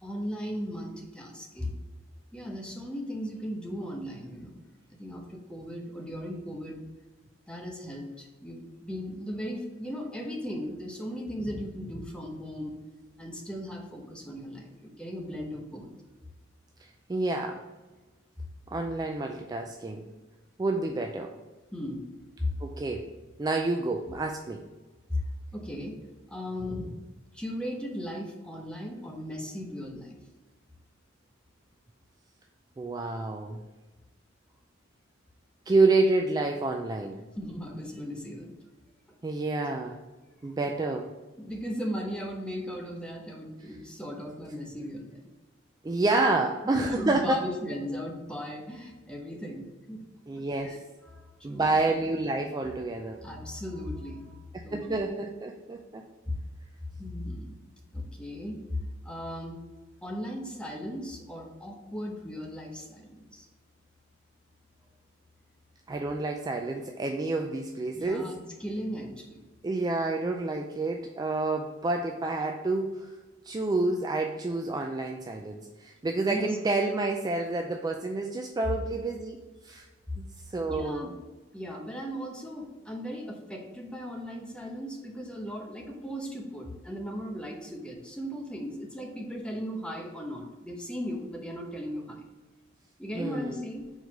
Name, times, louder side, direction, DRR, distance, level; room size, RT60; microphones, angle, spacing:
voice 1, 0.0-1.7 2.3-4.6 4.9-6.8 7.5-12.8 13.2-15.9 21.7-22.0 22.4-22.6 25.1-26.0 26.3-27.1 27.3-30.2 37.4-38.5 39.6-39.7 41.4-45.2 46.7-50.0 50.6-50.8 51.1-51.8 53.2-55.0 56.3-56.4 56.9-57.6 57.9-59.6 60.0-63.5 67.9-69.4 76.2-76.6 80.4-81.1 81.5-92.2 93.0-93.8, equal, 5° left, 0 dB, 0.9 m, -37 dB
voice 2, 17.1-17.6 18.7-20.1 20.6-21.3 22.6-23.1 23.4-24.6 32.8-33.6 35.7-37.2 39.2-40.0 40.4-41.1 45.8-47.2 50.3-50.8 51.4-53.2 54.5-56.0 65.9-68.3 69.6-73.1 73.4-79.4 79.6-79.9 80.2-81.1 93.1-93.6, right 2 dB, 20° right, 3 dB, 0.3 m, -29 dB
4.7 x 3.9 x 5.2 m, 1.2 s
head